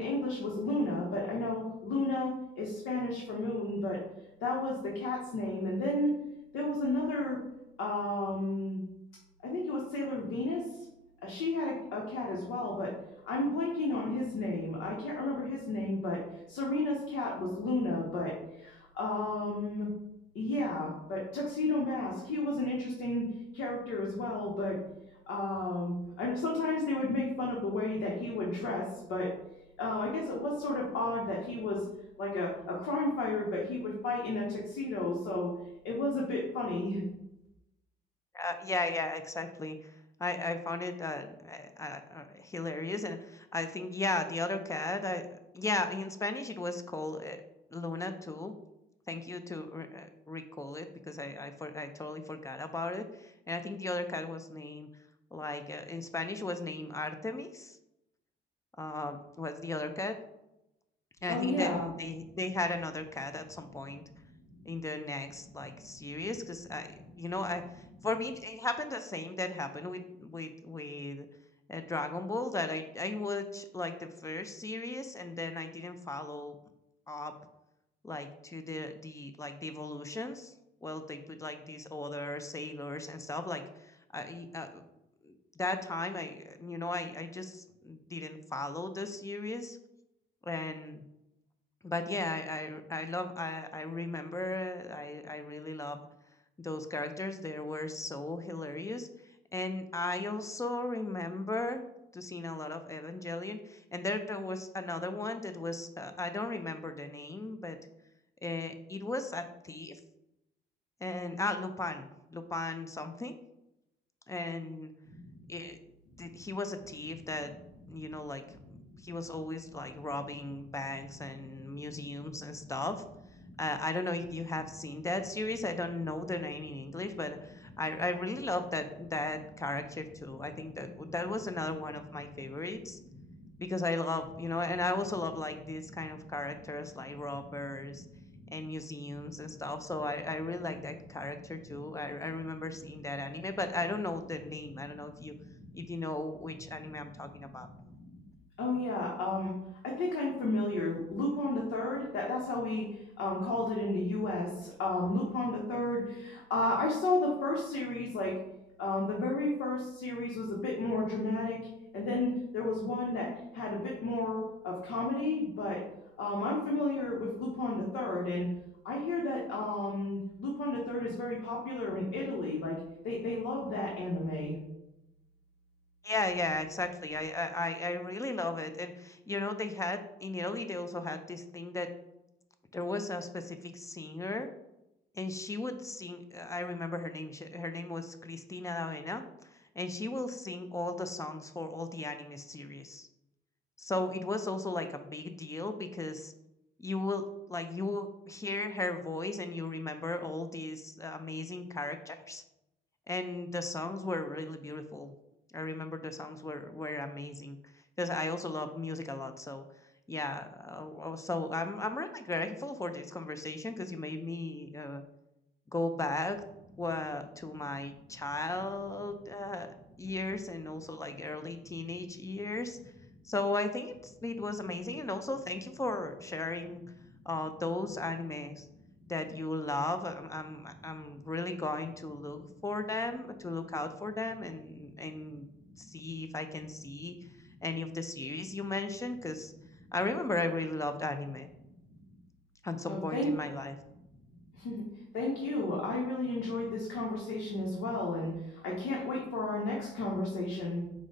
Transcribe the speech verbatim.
English was Luna, but I know Luna is Spanish for moon, but that was the cat's name. And then there was another, um, I think it was Sailor Venus. Uh, She had a, a cat as well, but I'm blanking on his name. I can't remember his name, but Serena's cat was Luna, but um, yeah, but Tuxedo Mask, he was an interesting character as well, but um, and sometimes they would make fun of the way that he would dress, but uh, I guess it was sort of odd that he was like a, a crime fighter, but he would fight in a tuxedo, so it was a bit funny. Uh, yeah, yeah, exactly. I, I found it uh, uh, uh, hilarious, and I think yeah, the other cat. I, yeah, in Spanish it was called uh, Luna too. Thank you to re- uh, recall it because I I, for, I totally forgot about it. And I think the other cat was named like uh, in Spanish was named Artemis. Uh, was the other cat, and I Oh think that yeah. they they had another cat at some point in the next like series because I you know I for me it happened the same that happened with with with uh, Dragon Ball that I I watched like the first series and then I didn't follow up like to the the like the evolutions. Well, they put like these other sailors and stuff like I uh, that time I you know I I just didn't follow the series and but yeah, I I, I love I I remember I I really love those characters. They were so hilarious, and I also remember to seeing a lot of Evangelion. And there there was another one that was uh, I don't remember the name, but uh, it was a thief and ah Lupin Lupin something, and it, th- he was a thief that you know like he was always like robbing banks and museums and stuff. uh, I don't know if you have seen that series. I don't know the name in English, but i, I really love that that character too. I think that that was another one of my favorites because I love you know and I also love like these kind of characters like robbers and museums and stuff. So I, I really like that character too. I, I remember seeing that anime, but I don't know the name. I don't know if you if you know which anime I'm talking about. Oh yeah, um, I think I'm familiar. Lupin the Third. That that's how we um, called it in the U S. Um, Lupin the Third. Uh, I saw the first series. Like um, the very first series was a bit more dramatic, and then there was one that had a bit more of comedy. But um, I'm familiar with Lupin the Third, and I hear that um, Lupin the Third is very popular in Italy. Like they they love that anime. Yeah, yeah, exactly. I, I I I really love it. And you know, they had in Italy they also had this thing that there was a specific singer and she would sing. I remember her name. She, her name was Cristina Avena, and she will sing all the songs for all the anime series. So it was also like a big deal because you will like you will hear her voice and you remember all these uh, amazing characters. And the songs were really beautiful. I remember the songs were were amazing because I also love music a lot. So yeah, uh, uh, so I'm I'm really grateful for this conversation because you made me uh, go back uh, to my child uh, years and also like early teenage years. So I think it's, it was amazing, and also thank you for sharing uh, those animes that you love. I'm, I'm I'm really going to look for them, to look out for them, and and see if I can see any of the series you mentioned because I remember I really loved anime at some Oh, point in thank my life. Thank you. I really enjoyed this conversation as well, and I can't wait for our next conversation.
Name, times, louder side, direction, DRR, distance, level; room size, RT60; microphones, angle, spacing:
voice 1, 0.0-4.0 4.4-6.1 6.5-7.4 7.8-8.8 9.4-10.6 11.2-12.9 13.2-16.2 16.5-18.3 18.6-19.9 20.3-23.3 23.5-24.8 25.3-29.3 29.8-31.8 32.2-35.5 35.8-37.0 61.3-61.8 64.1-64.2 64.5-64.6 65.7-65.8 115.1-115.5 116.3-116.4 117.9-118.1 118.6-118.8 121.4-121.5 121.9-122.7 123.5-123.6 132.4-132.6 133.2-133.4 137.0-137.1 138.3-138.5 139.4-139.5 141.4-142.2 144.9-145.8 147.1-148.3 148.6-149.5 149.8-158.4 158.8-161.6 161.9-165.8 166.2-168.5 168.8-172.8 173.0-174.6 241.9-242.0 242.9-243.3 244.5-244.8 245.1-250.8, left 2 dB, 80° left, -2 dB, 0.8 m, -33 dB
voice 2, 38.3-45.3 45.5-47.4 47.7-48.5 49.1-54.9 55.3-57.8 58.8-60.2 61.2-64.0 64.6-66.9 67.2-71.3 71.7-76.6 77.1-77.3 78.0-80.5 80.8-84.7 85.2-89.8 90.5-91.0 91.8-96.0 96.6-99.1 99.5-101.8 102.1-107.8 108.4-110.0 111.0-113.3 114.3-114.9 115.5-115.8 116.2-117.5 117.9-118.6 119.0-123.0 123.6-133.0 133.6-138.0 138.5-145.3 145.7-147.7 176.0-181.9 182.7-184.5 185.2-189.2 189.5-193.1 193.8-196.3 196.8-202.4 203.1-205.1 205.5-207.6 208.0-209.6 210.1-215.0 215.7-216.4 216.8-222.8 223.2-226.8 227.3-228.7 229.1-235.5 235.8-237.2 237.6-239.5 239.9-241.5 242.6-243.8, left 2 dB, 15° left, 8 dB, 0.4 m, -36 dB
4.8 x 2.1 x 3.9 m, 0.88 s
cardioid pair, 90°, 20 cm